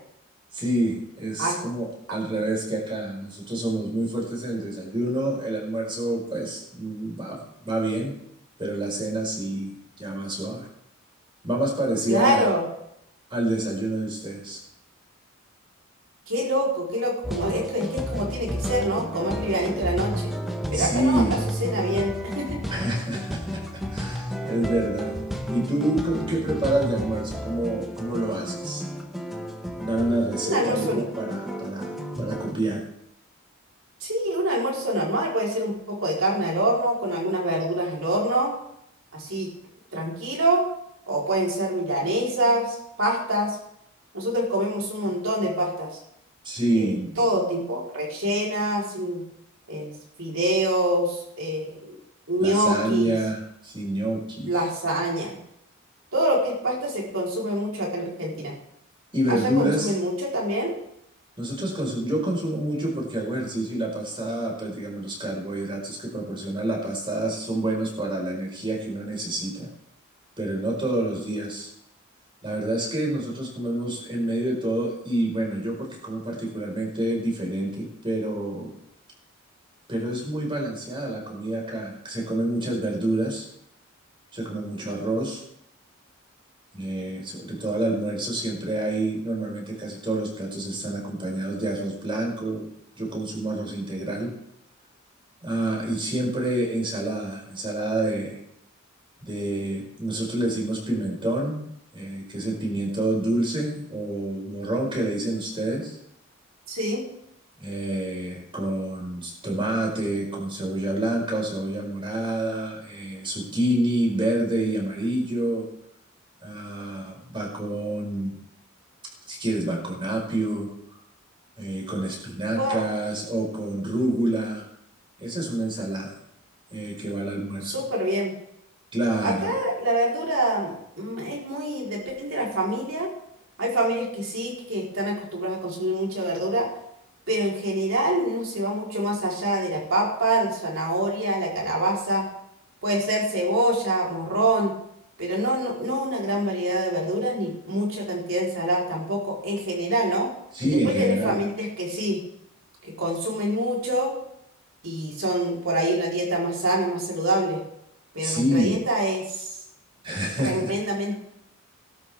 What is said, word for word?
Sí, es ah. como al revés que acá. Nosotros somos muy fuertes en el desayuno, el almuerzo pues va, va bien, pero la cena sí ya va suave. Va más parecida claro. a, al desayuno de ustedes. Qué loco, qué loco. Esto es, es como tiene que ser, ¿no? Comer livianito la noche. Pero acá sí. no, acá se cena bien. Es verdad. ¿Y tú qué preparas de almuerzo? ¿Cómo, cómo lo haces? Dar una receta un para, para, para copiar. Sí, un almuerzo normal. Puede ser un poco de carne al horno, con algunas verduras al horno, así tranquilo. O pueden ser milanesas, pastas. Nosotros comemos un montón de pastas. Sí. Todo tipo, rellenas, fideos, eh, ñoquis. Lasaña, sí, ñoquis. Lasaña. Todo lo que es pasta se consume mucho acá en Argentina. ¿Y verduras? ¿Allá consumen mucho también? Nosotros consum yo consumo mucho porque hago ejercicio y la pasta, pues digamos los carbohidratos que proporciona la pasta son buenos para la energía que uno necesita, pero no todos los días. La verdad es que nosotros comemos en medio de todo y bueno, yo porque como particularmente diferente, pero, pero es muy balanceada la comida acá. Se comen muchas verduras, se come mucho arroz, eh, sobre todo al almuerzo siempre hay, normalmente casi todos los platos están acompañados de arroz blanco, yo consumo arroz integral, uh, y siempre ensalada, ensalada de, de, nosotros le decimos pimentón, Eh, que es el pimiento dulce o morrón que le dicen ustedes. Sí. Eh, con tomate, con cebolla blanca o cebolla morada, eh, zucchini verde y amarillo, uh, va con, si quieres va con apio, eh, con espinacas wow. o con rúgula. Esa es una ensalada eh, que va al almuerzo. Súper bien. Claro. Acá la verdura es muy, depende de la familia. Hay familias que sí, que están acostumbradas a consumir mucha verdura, pero en general no se va mucho más allá de la papa, la zanahoria, la calabaza, puede ser cebolla, morrón, pero no, no, no una gran variedad de verduras ni mucha cantidad de ensaladas tampoco, en general, ¿no? Sí, después hay familias que sí, que consumen mucho y son por ahí una dieta más sana, más saludable, pero sí. nuestra dieta es tremendamente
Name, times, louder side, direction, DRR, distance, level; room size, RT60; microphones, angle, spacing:
voice 1, 0.5-8.1 8.6-10.7 11.4-12.4 13.3-14.6 20.7-21.3 22.7-23.6 23.9-25.1 25.5-28.8 29.8-32.8 46.4-47.2 52.4-54.5 59.1-59.9 61.4-69.7 70.4-71.7 72.4-78.7 79.9-83.5 84.3-85.4 86.7-92.7 93.0-94.3 95.4-98.4 99.2-101.7 101.9-106.0 107.6-115.7 116.4-118.4 119.3-120.7 121.6-124.7 125.2-126.2 126.7-127.7 128.9-129.6 150.5-151.4 158.2-158.8 160.0-160.7, right 1 dB, 25° right, -1 dB, 5.1 m, -27 dB
voice 2, 12.1-12.6 16.3-20.3 20.7-21.2 21.6-22.6 30.4-31.1 34.0-38.5 39.1-39.5 39.9-40.6 41.1-43.6 44.1-45.9 46.7-49.2 49.7-49.9 50.2-52.0 52.3-53.1 54.5-55.4 56.1-58.5 59.3-60.7 106.7-107.0 122.6-122.8 127.6-128.3 129.2-133.1 133.6-136.7 137.3-142.3 142.8-144.7 145.2-150.3 151.0-152.2 152.8-154.1 154.8-157.6 158.1-159.5 160.4-161.1, right 1 dB, 70° right, -3 dB, 4.3 m, -25 dB
sound 1, 17.2-32.5, equal, ahead, 1.4 m, -32 dB
18.0 x 12.5 x 3.7 m, 0.76 s
head